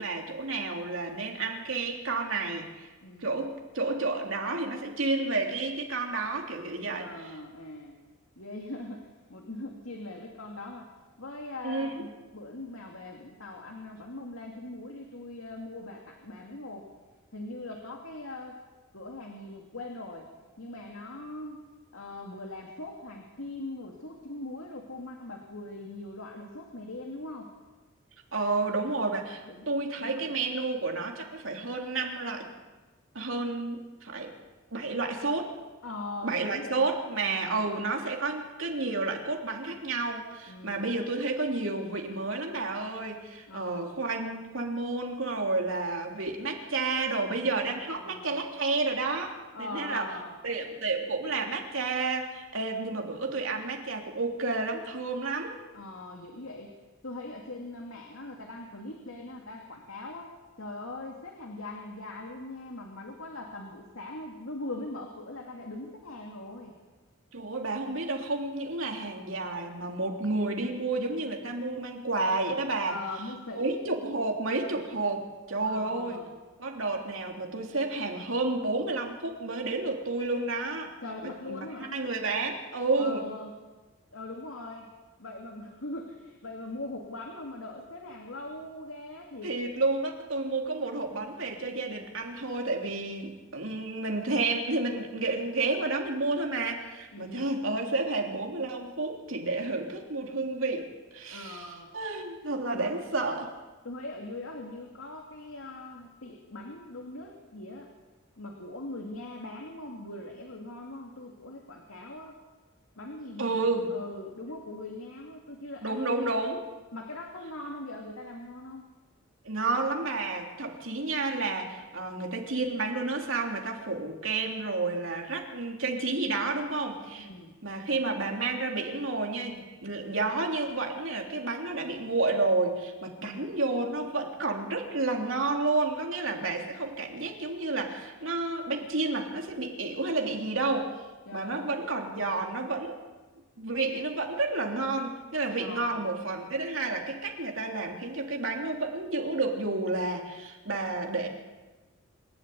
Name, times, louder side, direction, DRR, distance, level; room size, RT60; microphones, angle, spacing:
voice 1, 0.0-2.9 3.2-7.1 11.6-12.1 28.3-32.5 33.2-34.3 34.7-35.5 36.2-50.1 50.4-55.6 67.3-73.0 73.5-76.2 76.6-80.9 81.5-83.3 89.4-101.7 101.9-103.5 113.4-113.9 115.8-116.6 119.4-127.3 127.6-141.0 141.3-143.0 143.6-151.3, right 3 dB, 75° right, 1 dB, 3.4 m, -30 dB
voice 2, 3.0-3.4 6.9-8.0 8.4-10.9 11.2-16.9 17.3-18.6 18.9-20.3 20.6-21.6 21.9-27.5 29.5-29.7 30.0-30.3 35.8-36.8 37.4-37.7 40.5-40.9 43.5-43.9 48.0-48.4 49.5-50.4 55.7-56.7 57.0-66.7 72.8-73.9 75.7-76.3 81.0-82.0 83.0-83.5 84.1-84.9 85.2-89.6 97.1-97.5 101.3-101.9 102.7-102.9 103.8-107.9 108.4-112.4 113.0-116.2 116.9-118.9 127.2-127.5 133.2-133.5 141.3-141.7 145.6-146.0, left 2 dB, 85° left, 2 dB, 2.5 m, -41 dB
26.5 x 12.0 x 9.4 m, 1.2 s
head